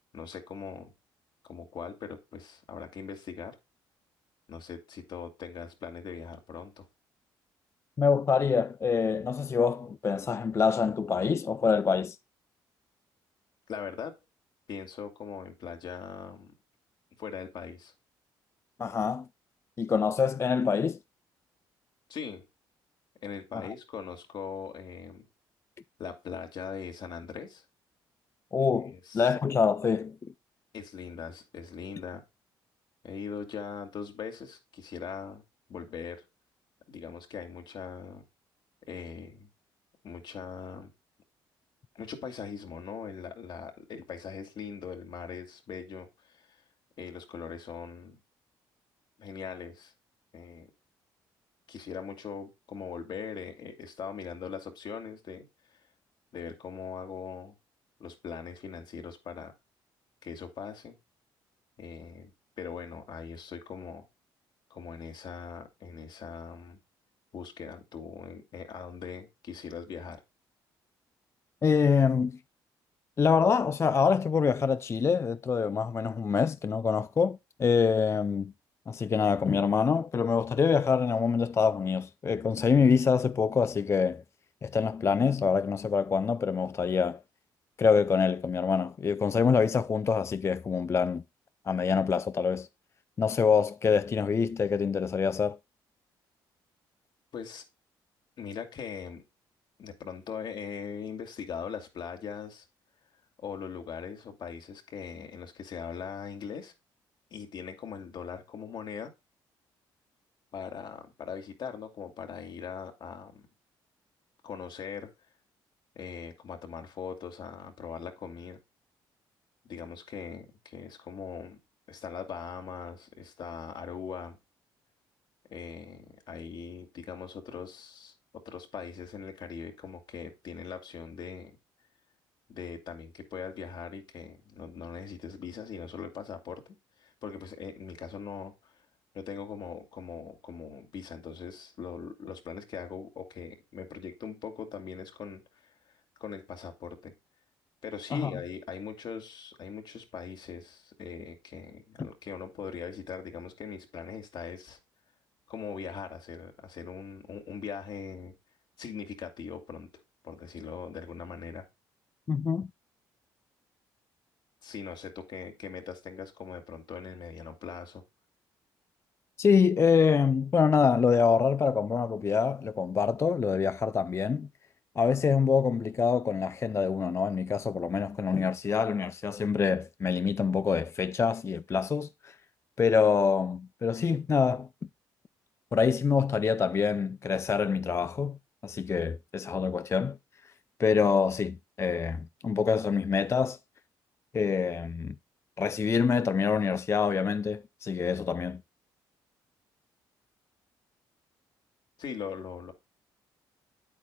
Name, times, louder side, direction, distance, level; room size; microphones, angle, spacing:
voice 1, 0.1-0.9 1.4-3.6 4.5-6.9 13.7-14.2 14.7-16.5 17.2-17.9 22.1-22.4 23.2-25.3 26.0-27.6 28.9-29.3 30.7-32.2 33.0-35.4 35.7-36.2 36.9-38.3 38.9-39.5 40.0-40.9 41.9-46.6 47.0-48.2 49.2-49.9 50.3-50.7 51.7-55.8 56.3-57.5 58.0-59.5 60.2-60.9 61.8-64.1 64.7-66.8 67.3-70.2 97.3-97.6 98.4-99.2 99.8-102.7 103.4-106.7 107.3-109.1 110.5-113.4 114.4-115.1 116.0-118.6 119.6-121.6 121.9-124.4 125.5-131.5 132.5-138.7 139.1-145.7 146.2-147.1 147.8-154.8 155.5-158.3 158.8-159.9 160.2-161.7 164.6-168.0 202.0-202.7, left 6 dB, 60° left, 2.2 m, -41 dB
voice 2, 8.0-12.2 18.8-19.3 19.8-21.0 28.5-30.2 71.6-72.4 73.2-78.5 78.9-84.2 84.6-87.2 87.8-91.2 91.7-92.7 93.2-95.6 148.1-148.3 162.3-162.7 169.4-174.5 175.0-182.3 182.8-184.7 185.7-188.4 188.6-190.2 190.8-193.6 194.3-195.2 195.6-198.6, left 6 dB, 30° left, 0.4 m, -26 dB
9.3 x 8.3 x 2.2 m
cardioid pair, 95°, 9 cm